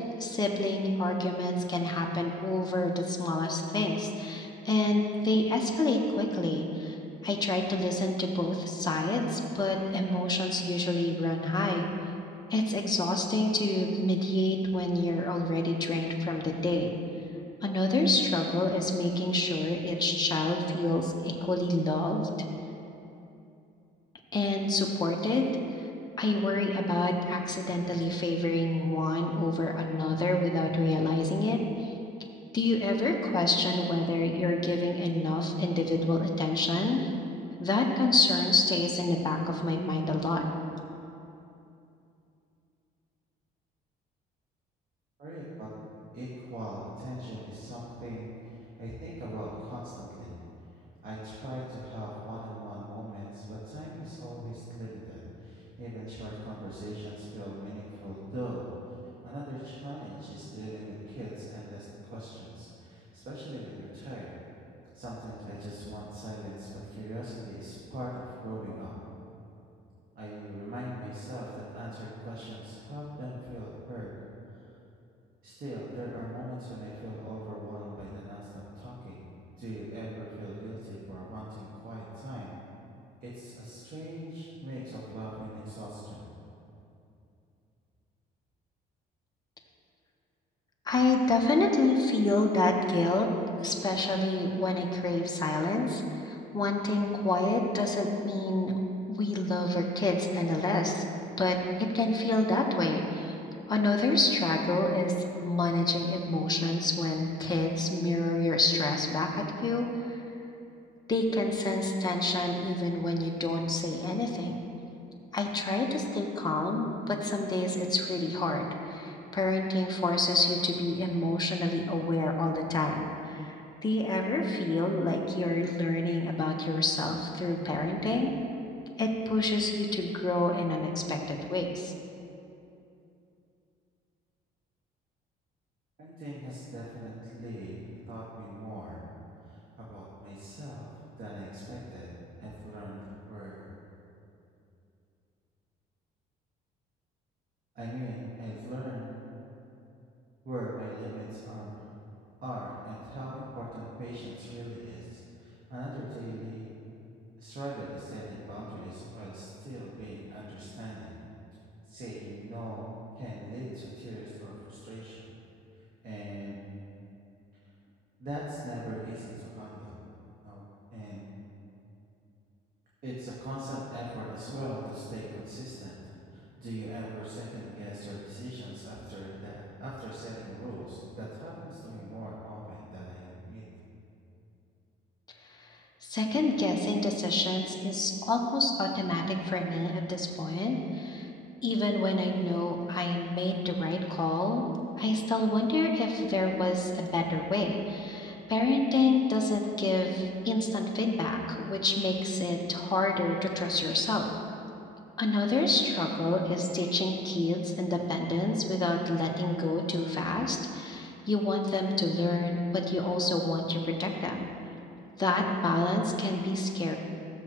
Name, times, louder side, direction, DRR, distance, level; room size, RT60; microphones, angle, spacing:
voice 1, 0.2-7.0 7.2-11.9 12.5-16.9 17.6-22.3 24.3-25.9 26.2-31.9 32.5-37.1 37.6-40.4 90.9-93.3 93.6-98.7 99.1-103.4 103.7-110.2 111.1-114.6 115.3-128.3 129.0-131.9 185.6-191.3 191.6-194.6 195.0-204.3 205.2-214.5 215.2-217.0, left 2 dB, 25° left, 1 dB, 1.2 m, -28 dB
voice 2, 45.2-45.7 46.1-50.4 51.0-64.3 64.9-68.9 70.2-74.1 74.5-74.7 75.4-79.3 79.6-82.6 83.2-86.3 136.0-139.0 139.4-140.9 141.2-142.1 142.4-143.7 147.8-149.2 150.4-151.9 152.4-156.8 157.4-161.1 161.8-165.4 165.7-166.7 167.6-167.7 168.2-170.0 170.4-170.6 170.9-171.3 173.0-183.6, equal, 55° right, -6 dB, 1.9 m, -41 dB
15.5 x 7.2 x 3.1 m, 2.7 s
cardioid pair, 110°, 17 cm